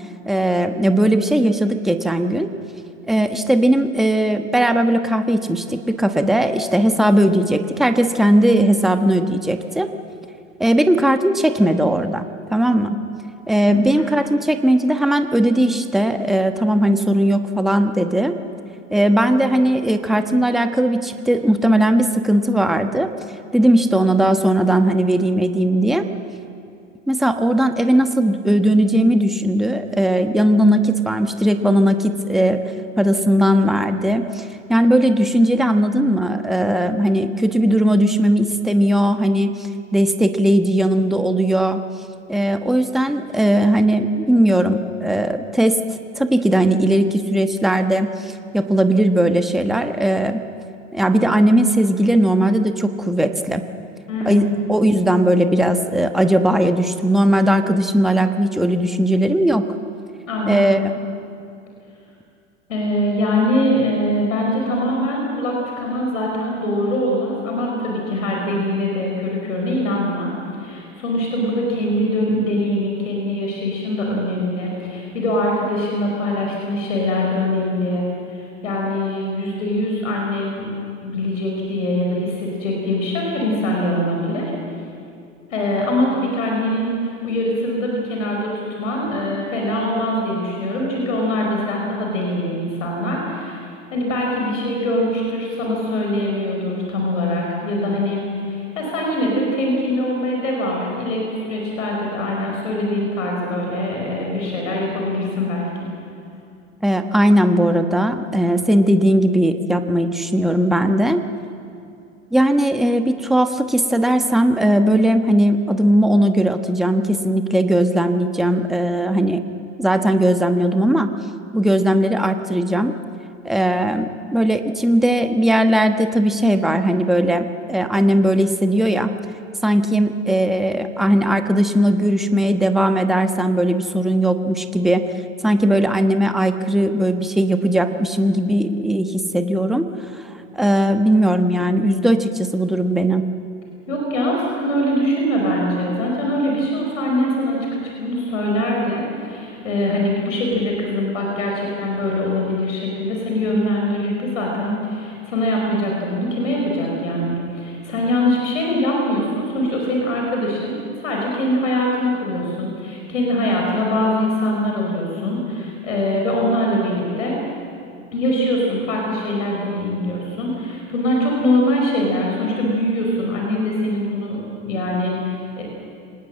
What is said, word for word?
Ee, böyle bir şey yaşadık geçen gün. Ee, işte benim e, beraber böyle kahve içmiştik bir kafede. İşte hesabı ödeyecektik. Herkes kendi hesabını ödeyecekti. Ee, benim kartım çekmedi orada. Tamam mı? Ee, benim kartım çekmeyince de hemen ödedi işte. Ee, tamam hani sorun yok falan dedi. Ee, ben de hani e, kartımla alakalı bir çipte muhtemelen bir sıkıntı vardı. Dedim işte ona daha sonradan hani vereyim edeyim diye. Mesela oradan eve nasıl döneceğimi düşündü. Ee, yanında nakit varmış. Direkt bana nakit e, parasından verdi. Yani böyle düşünceli, anladın mı? Ee, hani kötü bir duruma düşmemi istemiyor. Hani destekleyici, yanımda oluyor. Ee, o yüzden e, hani bilmiyorum. E, test tabii ki de hani ileriki süreçlerde yapılabilir böyle şeyler. E, ya bir de annemin sezgileri normalde de çok kuvvetli. O yüzden böyle biraz e, acabaya düştüm. Normalde arkadaşımla alakalı hiç öyle düşüncelerim yok. E, Anladım. Ee, yani e, bence tamamen kulak tıkaman zaten doğru olmaz ama tabii ki her dediğine de körü körüne inanma. Sonuçta burada kendi dön- deneyimin, kendi yaşayışın da önemli. Bir de o arkadaşınla paylaştığın şeyler de önemli. Yani yüzde yüz annem bilecek diye ya da hissedecek diye bir şey yok. Her insan yaralanabilir. Ee, ama tabii ki annenin uyarısını da bir kenarda tutman e, fena olmaz diye düşünüyorum. Çünkü onlar bizden daha deneyimli insanlar. Hani belki bir şey görmüştür, sana söyleyemiyordur tam olarak. Ya da hani ya sen yine de temkinli olmaya devam et. İleriki süreçlerde de aynen söylediğin tarz böyle e, bir şeyler yapabilirsin belki. e, aynen bu arada. E, senin dediğin gibi yapmayı düşünüyorum ben de. Yani e, bir tuhaflık hissedersem e, böyle hani adımımı ona göre atacağım. Kesinlikle gözlemleyeceğim. E, hani zaten gözlemliyordum ama bu gözlemleri arttıracağım. E, Böyle içimde bir yerlerde tabii şey var, hani böyle e, annem böyle hissediyor ya. Sanki e, hani arkadaşımla görüşmeye devam edersem böyle bir sorun yokmuş gibi. Sanki böyle anneme aykırı böyle bir şey yapacakmışım gibi e, hissediyorum. Ee, bilmiyorum yani. Üzdü açıkçası bu durum beni. Yok ya sakın öyle düşünme bence. Zaten öyle bir şey olsa annen sana açık açık bunu söylerdi. Ee, hani bu şekilde kızım bak gerçekten böyle olabilir şeklinde seni yönlendirirdi zaten. Sana yapmayacak da bunu kime yapacak yani? Sen yanlış bir şey mi yapmıyorsun? Sonuçta o senin arkadaşın. Sadece kendi hayatını kuruyorsun. Kendi hayatına bazı insanlar alıyorsun. Ee, ve onlarla birlikte yaşıyorsun, farklı şeyler deneyimliyorsun. Bunlar çok normal şeyler. Sonuçta büyüyorsun. Annen de senin bunu yani e,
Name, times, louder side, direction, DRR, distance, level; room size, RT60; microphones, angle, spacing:
voice 1, 0.3-2.5 3.1-9.9 10.6-12.2 12.5-13.0 13.5-18.3 18.9-23.1 23.5-26.0 27.1-32.6 33.0-41.8 42.3-45.8 46.2-50.4 50.9-53.6 54.2-59.6 60.5-60.9 106.8-111.2 112.3-119.4 119.8-121.1 121.5-123.0 123.4-129.1 129.6-135.0 135.4-139.9 140.1-143.2, right 1 dB, ahead, 7 dB, 1.2 m, -18 dB
voice 2, 54.1-54.5 60.3-60.7 62.7-70.3 70.6-80.7 81.0-84.5 85.5-93.6 93.9-105.9 143.9-167.4 168.1-175.6, left 1 dB, 80° left, 0 dB, 4.9 m, -22 dB
25.0 x 19.0 x 7.5 m, 2.5 s
hypercardioid pair, 85°, 37 cm